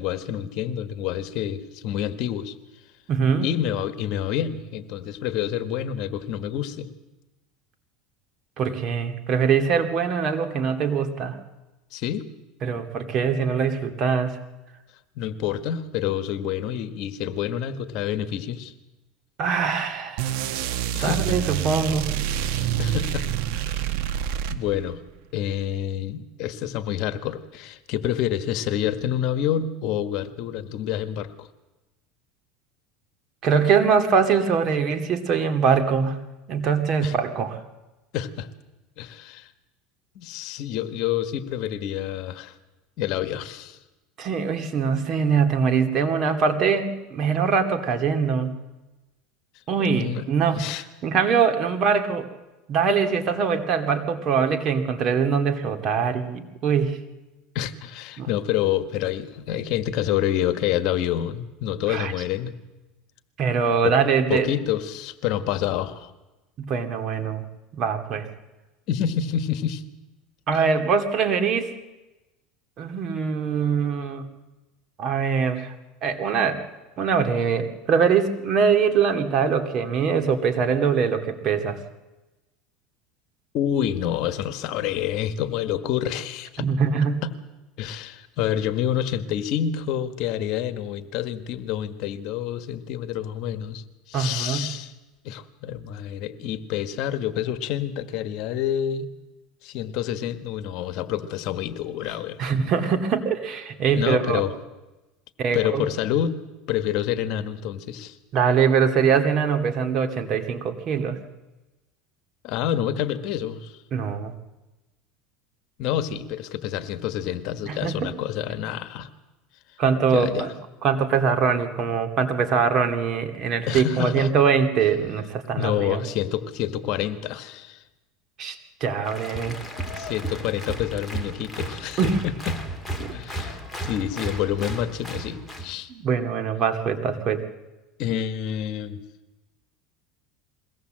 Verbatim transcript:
lenguajes que no entiendo, lenguajes que son muy antiguos y Ujú. me va, y me va bien. Entonces prefiero ser bueno en algo que no me guste. ¿Por qué? ¿Preferís ser bueno en algo que no te gusta? ¿Sí? Pero ¿por qué si no lo disfrutas? No importa, pero soy bueno y, y ser bueno en algo trae beneficios. Ah, dale, supongo. Bueno, eh, esta está muy hardcore. ¿Qué prefieres, estrellarte en un avión o ahogarte durante un viaje en barco? Creo que es más fácil sobrevivir si estoy en barco. Entonces, barco. Sí, yo, yo sí preferiría el avión. Sí, uy, no sé, nena, te morís de una parte, mero rato cayendo. Uy, no. En cambio, en un barco, dale, si estás a vuelta del barco, probable que encontres en donde flotar y, uy, No, pero, pero hay, hay gente que ha sobrevivido a caídas de avión. No todos se mueren. pero Po- dale, te... poquitos, pero han pasado. Bueno, bueno, va pues. A ver, ¿vos preferís? Mm, a ver, eh, una, una breve. ¿Preferís medir la mitad de lo que mides o pesar el doble de lo que pesas? Uy, no, eso no sabré. ¿Cómo le ocurre? A ver, yo mido un ochenta y cinco, quedaría de noventa centí- noventa y dos centímetros más o menos. Ajá. Hijo de madre. Y pesar, yo peso ochenta, quedaría de ciento sesenta. Uy, no, esa pregunta está muy dura, weón. Ey, No, pero, pero, eh, pero por salud, prefiero ser enano entonces. dale, pero serías enano pesando ochenta y cinco kilos. Ah, no me cambia el peso. No. No, sí, pero es que pesar ciento sesenta, eso ya es una cosa, nada. Ya, ¿Cuánto, ya. cuánto pesa Ronnie? Como, ¿cuánto pesaba Ronnie en el pic? Como ciento veinte. No estás tan No, arriba. cien, ciento cuarenta. Ya, breve. ciento cuarenta pesar el muñequito. Sí, sí, en volumen máximo, sí. Bueno, bueno, vas pues, vas pues. Eh,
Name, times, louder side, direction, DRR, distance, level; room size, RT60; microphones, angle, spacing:
voice 1, 0.0-2.5 3.4-6.9 11.9-12.3 15.1-18.7 20.9-21.3 22.5-23.3 23.7-24.1 24.5-25.0 25.3-31.5 37.0-37.1 38.1-38.5 39.0-39.5 40.1-42.6 43.0-43.8 49.8-50.3 50.6-50.8 57.5-62.6 63.8-64.0 64.3-66.1 68.9-69.8 83.5-86.7 87.2-87.3 87.8-94.9 95.2-99.1 99.6-102.5 103.9-104.5 105.5-106.4 106.7-108.2 112.4-113.8 115.8-119.1 120.1-120.5 123.7-124.3 125.6-127.8 129.5-129.7 130.0-132.5 133.1-135.9 138.0-139.0, left 10 dB, 60° left, 12 dB, 1.5 m, -28 dB
voice 2, 3.1-3.5 8.6-11.4 12.6-14.4 19.4-20.3 21.0-22.2 33.4-36.2 36.5-37.6 44.2-48.5 49.7-50.7 51.0-52.3 52.7-57.0 58.2-58.3 61.9-62.1 63.4-64.5 66.6-67.4 67.7-68.3 70.5-71.7 72.8-74.3 75.0-75.7 76.0-76.6 77.0-81.8 86.6-87.2 94.1-94.7 102.4-104.4 105.4-105.9 108.3-111.2 113.9-114.3 117.7-118.1 119.8-120.5 120.8-126.0 128.4-129.6 132.0-132.2 133.0-133.1 135.9-137.4, right 6 dB, 45° right, 6 dB, 2.3 m, -23 dB
sound 1, 20.2-25.0, right 10 dB, 70° right, 1.1 m, -27 dB
Applause, 129.0-135.7, right 1 dB, 5° left, 2.3 m, -34 dB
22.0 x 17.5 x 7.7 m, 1.1 s
supercardioid pair, 120°, 0 cm